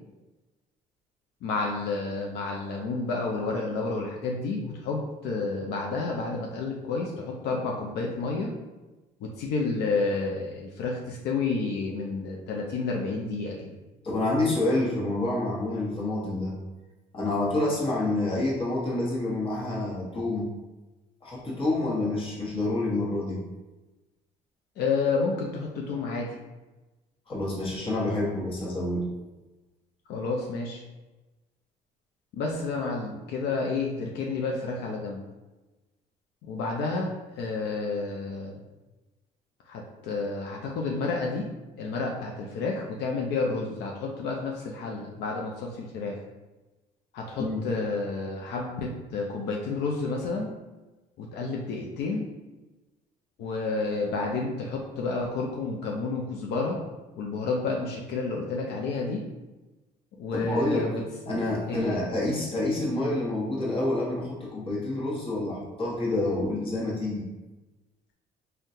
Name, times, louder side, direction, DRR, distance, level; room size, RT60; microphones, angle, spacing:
voice 1, 1.4-8.5 9.2-13.7 24.8-26.3 30.1-30.8 32.3-35.2 36.4-37.1 37.4-38.6 39.7-41.5 41.8-46.2 47.1-50.5 51.2-52.3 53.4-56.8 57.2-59.2 60.2-61.0 61.7-62.0, left 3 dB, 75° left, -1 dB, 0.5 m, -30 dB
voice 2, 14.0-16.6 17.1-20.5 21.2-23.4 27.3-29.1 47.4-47.6 60.3-60.9 61.3-67.3, left 2 dB, 30° left, -4 dB, 1.0 m, -28 dB
3.7 x 2.2 x 2.7 m, 1.1 s
cardioid pair, 110°, 17 cm